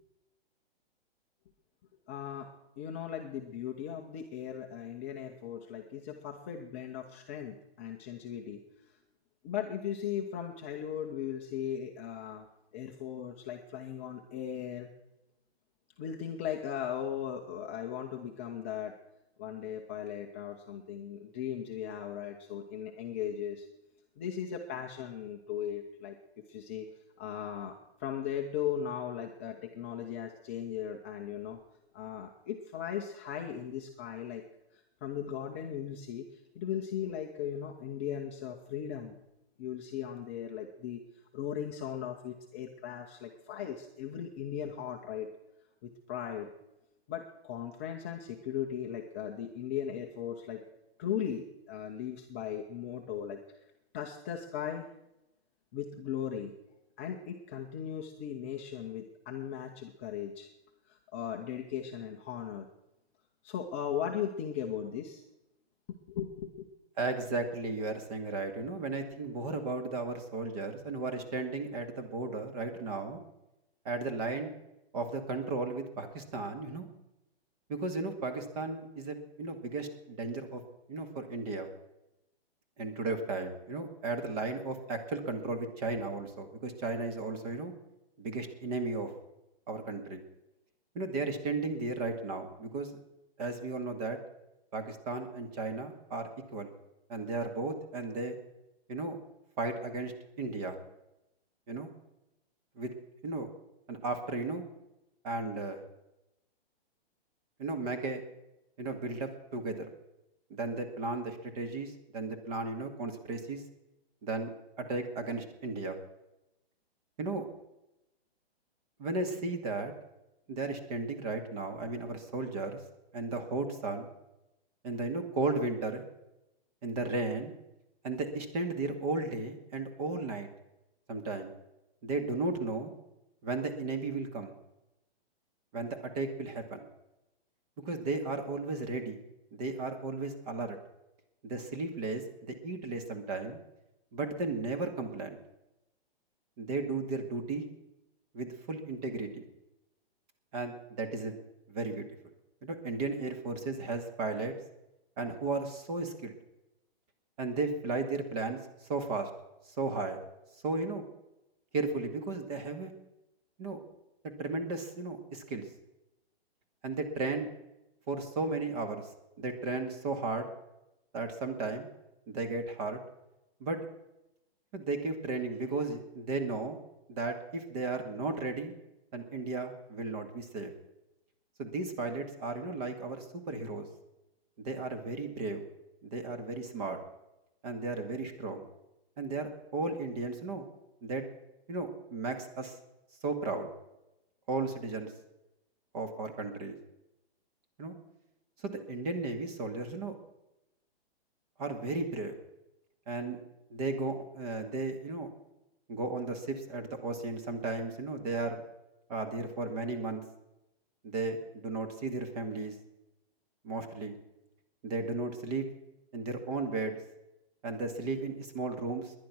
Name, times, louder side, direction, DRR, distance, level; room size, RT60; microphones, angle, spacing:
voice 1, 2.1-2.5 2.8-8.6 9.4-12.5 12.7-14.9 16.0-18.9 19.4-23.7 24.2-26.9 27.2-31.6 31.9-34.4 34.7-39.1 39.6-41.0 41.3-45.3 45.8-46.5 47.1-50.6 51.0-53.4 53.9-54.9 55.7-56.5 57.0-60.5 60.9-62.7 63.4-65.2 65.9-66.7, left 9 dB, 15° left, 1 dB, 0.4 m, -37 dB
voice 2, 67.0-73.2 73.8-74.5 74.9-76.9 77.7-80.6 80.9-81.7 82.8-87.7 88.2-89.1 89.7-90.2 90.9-92.9 93.4-94.2 94.7-96.7 97.1-98.4 98.9-99.2 99.6-100.8 101.7-101.9 102.8-102.9 103.2-103.5 103.9-104.6 105.2-105.8 107.6-108.2 108.8-109.9 110.5-113.6 114.2-116.0 117.2-117.5 119.0-119.9 120.5-122.8 123.1-124.1 124.8-126.0 126.8-127.5 128.0-130.5 131.1-131.5 132.0-132.9 133.4-134.5 135.7-136.9 137.8-139.2 139.5-140.8 141.4-143.6 144.1-145.4 146.6-147.6 148.3-149.5 150.5-151.4 151.7-152.0 152.6-154.5 155.2-156.4 157.4-158.6 158.9-159.3 159.7-160.2 160.6-161.0 161.7-162.9 163.6-163.8 164.2-165.7 166.8-167.5 168.1-169.1 169.4-170.5 171.1-171.9 172.3-173.0 173.6-173.8 174.7-176.8 177.1-178.7 179.1-180.7 181.6-183.9 184.6-185.6 186.0-187.0 187.6-188.7 189.2-190.6 191.0-191.2 191.7-192.8 193.2-193.7 194.5-195.1 195.9-196.8 197.8-197.9 198.6-200.1 201.6-202.3 203.1-203.4 203.7-205.3 205.9-208.6 209.1-210.2 211.0-212.7 213.6-214.2 214.8-215.7 216.1-216.9 217.6-219.1, right 3 dB, 40° right, 6 dB, 2.3 m, -35 dB
19.5 x 10.5 x 6.1 m, 0.92 s
hypercardioid pair, 160°, 31 cm